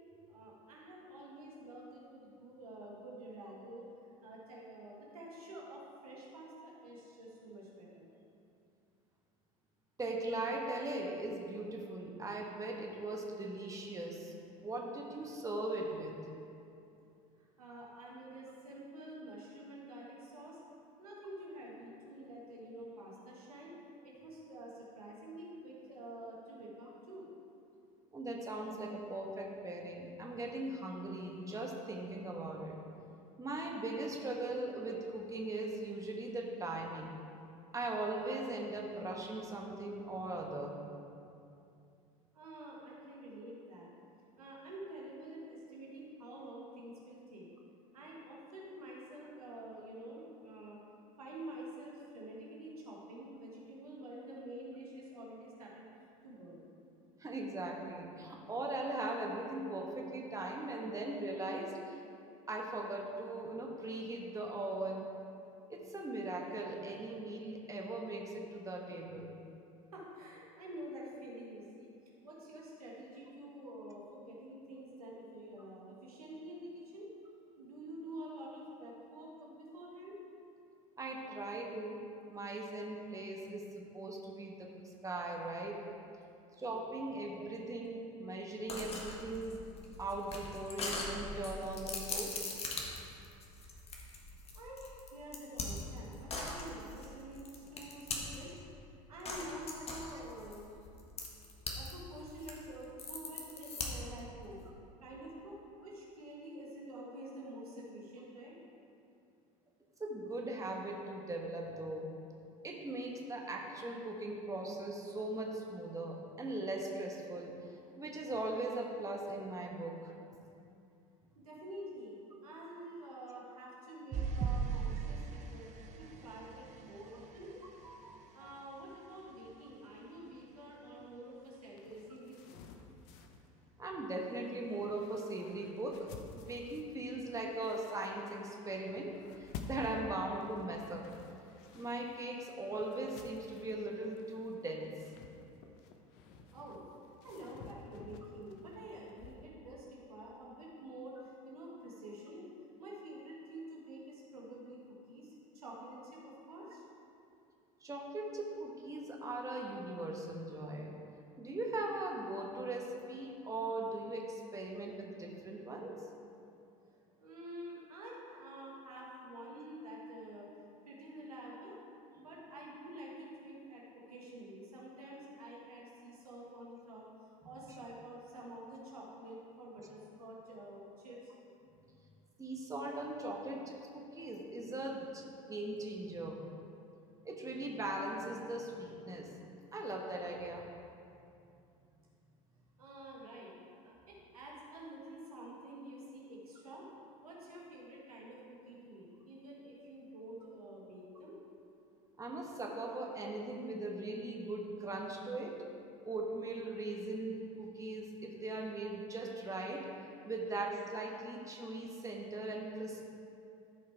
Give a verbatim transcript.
Uh, I have always loved it with good, uh, good ragu. Uh, te- uh, the texture of fresh pasta is just so much better. Tagliatelle is beautiful. I bet it was delicious. What did you serve it with? Uh, I made a simple mushroom and garlic sauce, nothing too heavy to let uh, you know pasta shine. It was uh, surprisingly quick uh, to whip up too. Oh, that sounds like a perfect pairing. I'm getting hungry just thinking about it. My biggest struggle with cooking is usually the timing. I always end up rushing something or other. Uh, I can relate that. Uh, I'm terrible at estimating how long things will take. I often myself, uh, you know, uh, find myself frenetically chopping vegetable while the main dish is already starting to burn. Exactly. Or I'll have everything perfectly timed and then realize I forgot to, you know, preheat the oven. It's a miracle any meal ever makes it to the table. I know that feeling. You see, what's your strategy to uh, for getting things done effi- uh, efficiently in the kitchen? Do you do a lot of prep work uh, beforehand? I try to. My zen place is supposed to be the sky, right? Chopping everything, measuring everything out before you even turn on the stove. I hear that all the time, but I never seems to stick with. I am much more of a person at uh, do it in and I go kind of cook, which clearly isn't always the most efficient, right? It's a good habit to develop though. It makes the actual cooking process so much smoother and less stressful, which is always a plus in my book. Definitely, I'll uh, have to make a conscious effort to try that more often. Uh, what about baking? Are you a baker or more of a sa- uh, savory cook? I'm definitely more of a savory cook. Baking feels like a science experiment that I'm bound to mess up. My cakes always seems to be a little too dense. Oh, I love ba- uh, baking, but I agree it does require a bit more, you know, precision. My favorite thing to bake is probably cookies, chocolate chip, of course. Chocolate chip cookies are a universal joy. Do you have a go-to recipe or do you experiment with different ones? Mm, I uh, have one that uh, pretty reliable, but I do like to tweak it occasionally. Sometimes I add sea salt on top or swipe out some of the chocolate for butterscotch uh, chips. Sea salt on chocolate chips cookies is a j- game changer. It really balances the sweetness. I love that idea. Uh, right. Uh, it adds a little something you see extra. What's your favorite kind of cookie to eat, even if you don't uh, bake them? I'm a sucker for anything with a really good crunch to it. Oatmeal raisin cookies, if they are made just right, with that slightly chewy center and crisp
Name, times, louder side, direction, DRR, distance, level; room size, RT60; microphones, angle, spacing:
voice 1, 0.3-3.9 4.2-8.1 17.4-20.6 21.0-23.7 24.0-27.3 42.3-43.9 44.4-47.5 47.9-50.8 51.2-55.9 56.2-56.6 69.9-71.9 72.2-77.1 77.6-80.2 94.5-98.5 99.1-100.7 101.7-104.6 105.0-108.6 121.3-125.7 125.9-127.6 128.3-132.5 146.5-146.8 147.2-152.4 152.8-156.8 167.2-170.5 170.8-171.8 172.2-181.3 192.8-193.5 193.8-196.9 197.2-201.4, right 1 dB, 90° right, -4 dB, 1.7 m, -49 dB
voice 2, 10.0-14.3 14.6-16.2 28.1-32.8 33.4-37.1 37.7-40.8 57.2-62.0 62.5-65.1 65.7-69.3 81.0-82.0 82.3-85.8 86.6-89.7 90.0-92.3 110.0-112.1 112.6-117.6 118.0-120.1 127.8-128.2 128.4-128.5 133.8-136.1 136.3-141.1 141.7-144.9 157.8-160.9 161.4-165.9 177.7-177.8 182.4-186.4 187.2-189.3 189.7-190.7 202.2-205.5 206.0-209.9 210.2-213.0, right 2 dB, 15° right, 0 dB, 1.3 m, -40 dB
sound 1, 88.7-98.6 99.3-101.9 102.2-104.2, left 3 dB, 35° left, 1.5 m, -41 dB
sound 2, 124.1-128.8 129.4-129.6 130.0-130.1, right 5 dB, 40° right, 0.8 m, -39 dB
sound 3, 131.4-149.5, left 4 dB, 60° left, 0.8 m, -53 dB
13.5 x 5.4 x 3.4 m, 2.6 s
hypercardioid pair, 75°, 18 cm